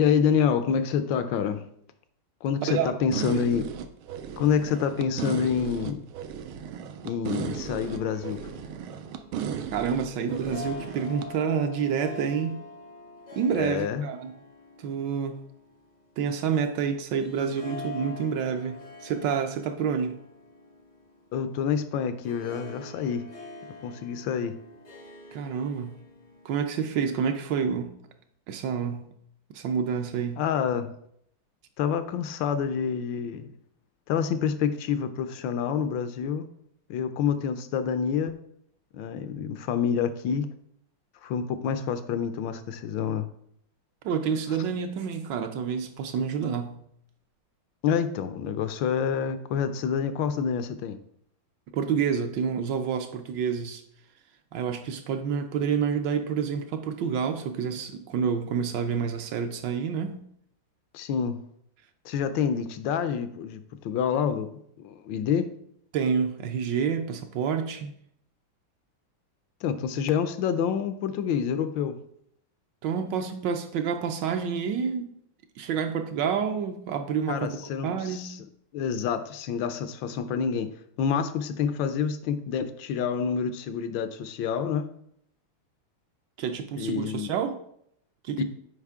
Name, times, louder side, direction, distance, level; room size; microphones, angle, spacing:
voice 1, 0.0-1.6 2.4-3.7 4.4-6.0 7.0-8.5 13.5-14.0 21.3-23.3 23.8-24.5 30.4-30.9 31.8-33.5 34.1-36.5 36.9-38.4 38.9-40.5 41.2-43.3 47.8-51.0 60.9-61.4 62.0-64.6 64.8-65.5 69.6-72.0 77.3-78.4 78.7-84.9 86.7-87.3 88.4-88.5, left 7 dB, 75° left, 1.2 m, -27 dB
voice 2, 2.6-2.9 9.7-12.6 13.3-14.3 14.8-15.4 16.2-20.2 25.3-26.1 26.4-27.9 28.5-29.0 29.5-30.4 44.0-46.8 51.7-53.8 54.5-60.2 65.9-67.9 72.8-75.2 75.6-78.4 86.4-87.6 88.2-88.4, right 7 dB, 70° right, 1.2 m, -28 dB
sound 1, 3.1-11.3, right 8 dB, 90° right, 1.5 m, -35 dB
Harp, 7.0-26.9, left 3 dB, 45° left, 0.5 m, -45 dB
8.1 x 5.0 x 3.6 m
omnidirectional pair, 2.2 m